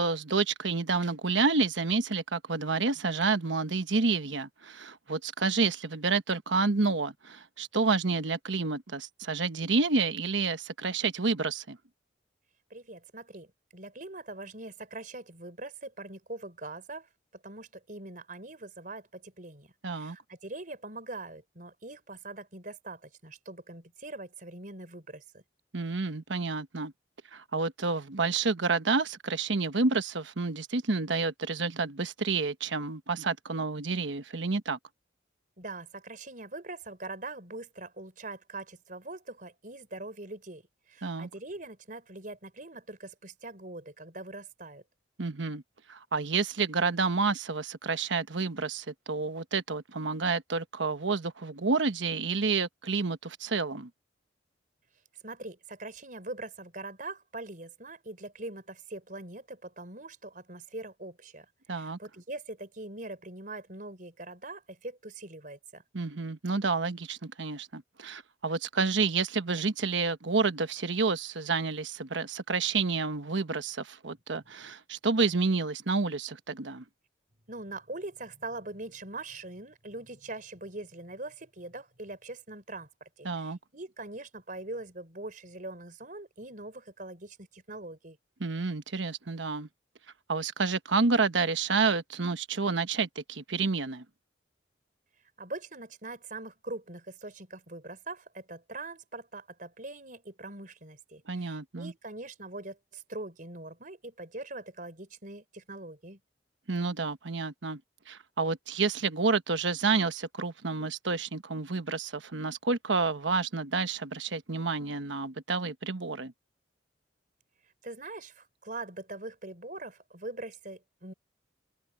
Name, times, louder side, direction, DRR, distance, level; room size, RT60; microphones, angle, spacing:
voice 1, 0.0-11.8 19.8-20.2 25.7-26.9 27.3-34.8 41.0-41.3 45.2-45.6 45.9-53.9 61.7-62.0 65.9-76.8 83.2-83.6 88.4-89.7 90.3-94.0 101.3-101.9 106.7-107.8 108.1-116.3, right 4 dB, 75° right, 1.1 m, -29 dB
voice 2, 12.7-17.1 17.4-25.4 35.6-40.6 40.9-44.8 55.2-61.5 61.7-65.8 74.1-74.2 77.5-82.9 83.2-88.2 95.4-106.2 117.8-121.1, right 2 dB, 45° right, 4.3 m, -42 dB
open air
head